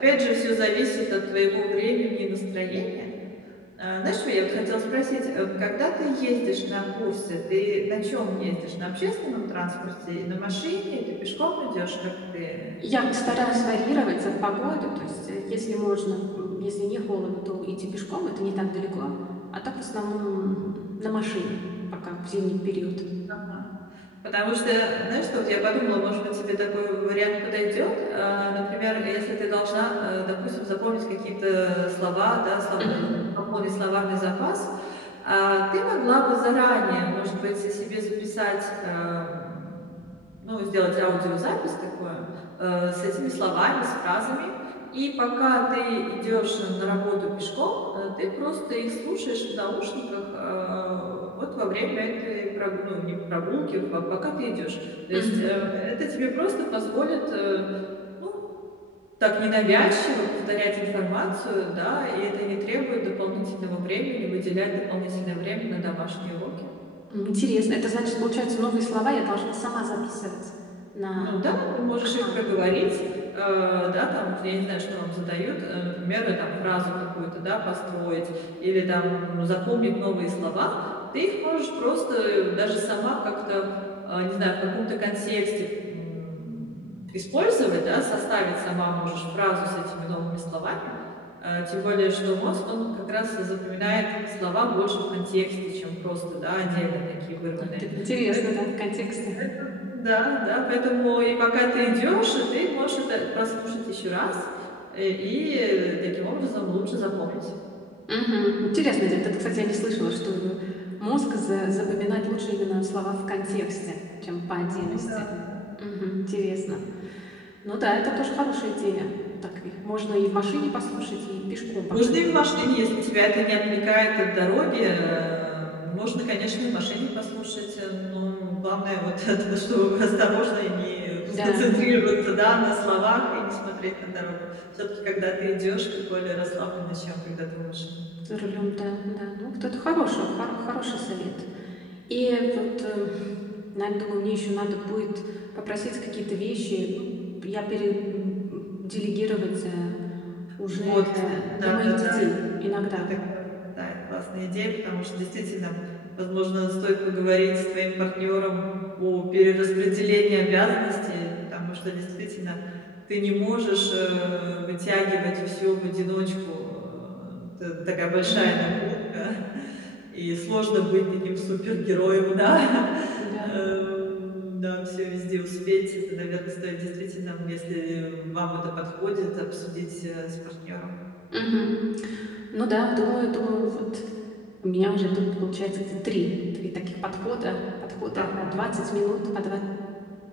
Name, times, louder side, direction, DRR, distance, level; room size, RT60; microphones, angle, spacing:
voice 1, 0.0-3.1 3.8-12.7 13.3-13.4 23.3-23.7 24.2-40.0 40.4-41.7 42.0-42.2 42.6-44.5 44.9-57.7 58.2-58.4 59.2-66.7 71.2-73.0 73.3-83.7 84.0-90.9 91.4-94.1 94.4-97.8 98.3-98.4 99.3-107.5 114.6-115.7 121.9-138.0 150.7-151.1 151.6-152.3 152.9-155.8 156.2-158.6 159.0-162.8 163.1-178.6 179.0-181.0 188.2-188.8, equal, 50° right, -3 dB, 3.4 m, -26 dB
voice 2, 12.8-19.1 19.5-21.6 21.9-23.0 32.8-33.1 55.1-55.5 67.1-70.4 70.9-71.4 72.0-72.4 97.6-99.4 99.7-99.8 108.1-115.3 115.8-119.1 119.4-122.4 131.2-131.7 138.2-141.8 142.1-143.3 143.7-147.1 147.4-150.0 150.6-153.1 168.2-168.6 173.2-173.6 181.3-184.0 184.6-189.6, equal, ahead, -5 dB, 3.7 m, -27 dB
29.0 x 19.5 x 4.6 m, 2.3 s
head